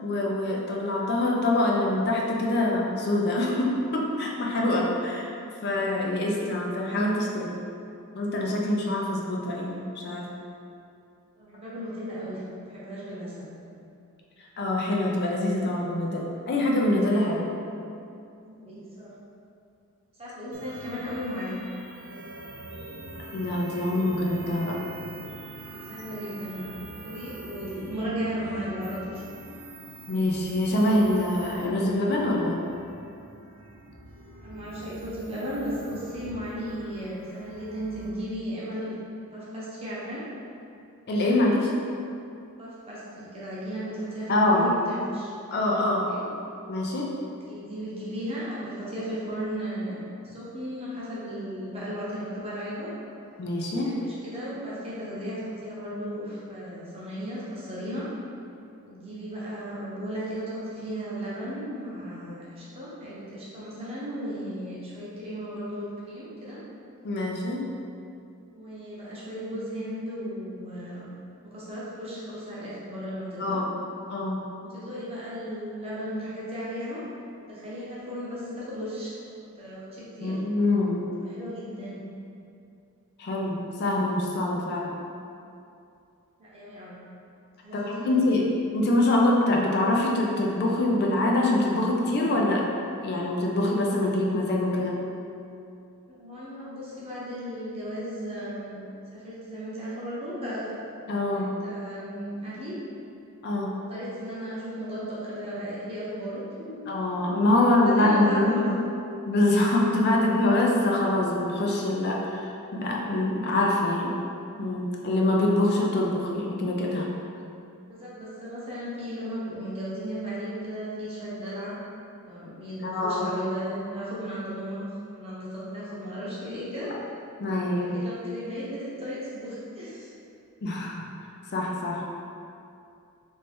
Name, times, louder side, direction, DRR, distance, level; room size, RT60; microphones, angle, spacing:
voice 1, 0.0-5.3 5.6-7.5 8.1-10.3 14.6-17.4 23.3-24.7 30.1-32.6 41.1-41.7 44.3-44.7 45.5-46.1 46.7-47.1 53.4-53.9 67.0-67.6 73.4-73.7 74.1-74.4 80.2-81.1 83.2-85.0 87.7-88.5 88.7-92.7 93.0-95.0 101.1-101.5 103.4-103.7 106.9-108.7 109.3-114.2 114.6-117.1 122.8-123.3 127.4-128.0 130.6-130.9 131.5-132.0, left 1 dB, 50° left, -2 dB, 0.4 m, -25 dB
voice 2, 11.4-12.4 12.7-13.5 18.5-19.1 20.2-21.6 25.7-29.6 34.4-40.2 42.6-45.3 46.1-46.2 47.5-52.9 53.8-58.1 58.8-66.6 68.5-71.1 71.4-73.6 74.7-77.0 77.4-79.1 79.6-80.4 81.1-82.0 86.4-87.0 87.6-88.3 96.1-98.8 99.1-100.7 101.3-102.7 103.9-106.9 107.9-108.8 110.1-110.3 117.9-121.8 122.1-126.9 127.7-130.1, equal, 25° right, -8 dB, 0.8 m, -35 dB
sound 1, 20.5-38.1, right 2 dB, 65° right, 0.5 m, -43 dB
3.2 x 2.6 x 3.4 m, 2.6 s
head